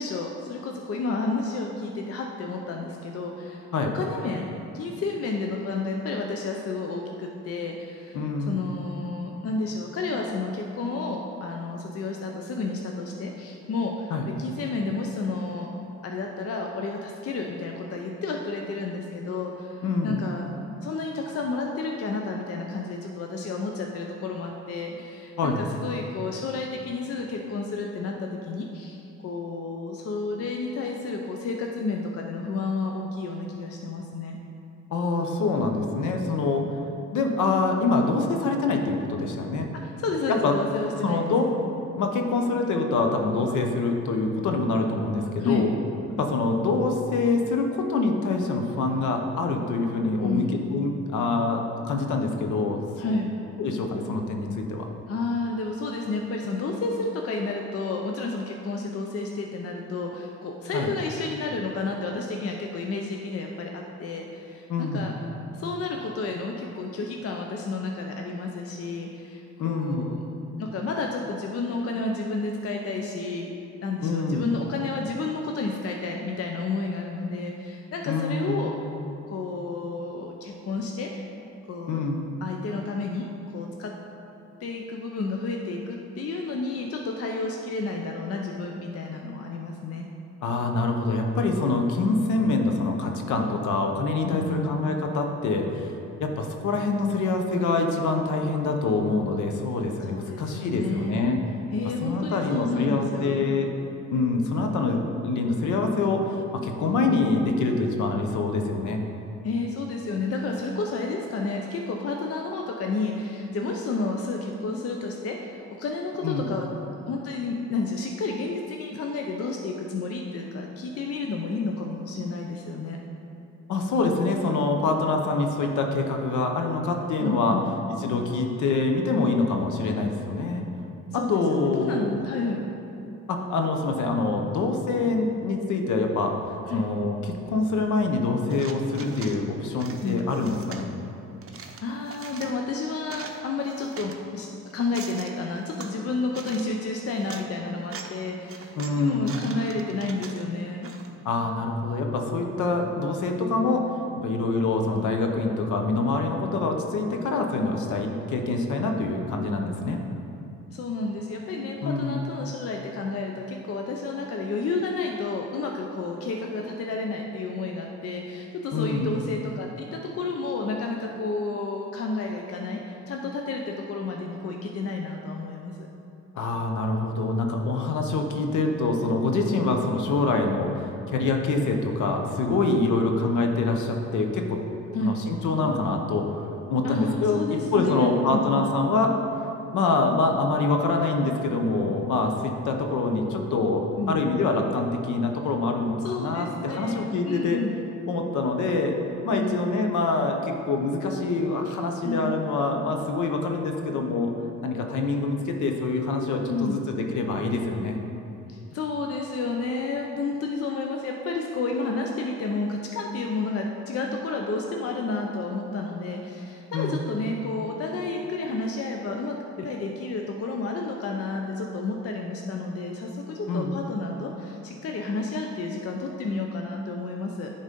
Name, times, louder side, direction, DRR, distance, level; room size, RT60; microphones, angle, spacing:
voice 1, 0.0-3.7 3.9-15.7 16.0-20.5 20.8-34.4 39.8-41.3 45.4-45.7 50.2-50.5 53.0-53.3 55.1-65.1 65.5-70.2 70.6-73.5 73.8-78.7 79.3-81.3 81.7-82.0 82.4-83.9 84.6-90.1 94.2-94.7 100.0-101.1 101.7-103.5 109.4-116.7 117.1-123.0 127.2-127.7 131.2-132.6 136.7-136.9 140.0-140.3 141.5-150.9 160.7-175.9 182.8-183.1 184.9-185.2 186.8-188.7 194.0-194.2 196.0-197.7 199.4-199.7 202.0-202.4 206.5-206.8 208.5-227.5, left 3 dB, 50° left, 2 dB, 0.7 m, -31 dB
voice 2, 8.1-8.6 14.1-14.3 19.8-20.3 25.4-25.7 34.9-36.7 37.1-39.7 40.3-40.5 41.0-41.4 42.0-45.7 46.2-50.4 50.7-52.8 53.6-54.9 60.7-60.9 64.7-65.1 69.6-70.1 74.0-74.5 78.1-78.6 81.9-82.3 90.4-95.9 96.2-101.4 102.0-103.7 104.1-109.0 116.2-116.5 123.7-127.6 128.0-130.7 131.1-132.1 133.3-136.3 136.7-140.9 148.8-149.4 151.2-153.8 154.1-160.0 161.8-162.3 168.7-169.1 176.4-184.6 185.0-186.3 186.7-187.4 187.7-189.1 189.7-197.6 198.1-199.0 199.2-204.3 204.6-208.0 216.7-217.0 223.5-223.7, left 3 dB, 75° left, 4 dB, 1.0 m, -25 dB
sound 1, 138.5-139.4 139.8-140.8 141.4-142.6 142.9-144.2 144.7-146.0 146.3-146.8 147.1-147.5 147.8-148.2 148.5-151.1, right 6 dB, 45° right, 0.7 m, -42 dB
10.0 x 4.0 x 5.3 m, 2.7 s
cardioid pair, 90°, 30 cm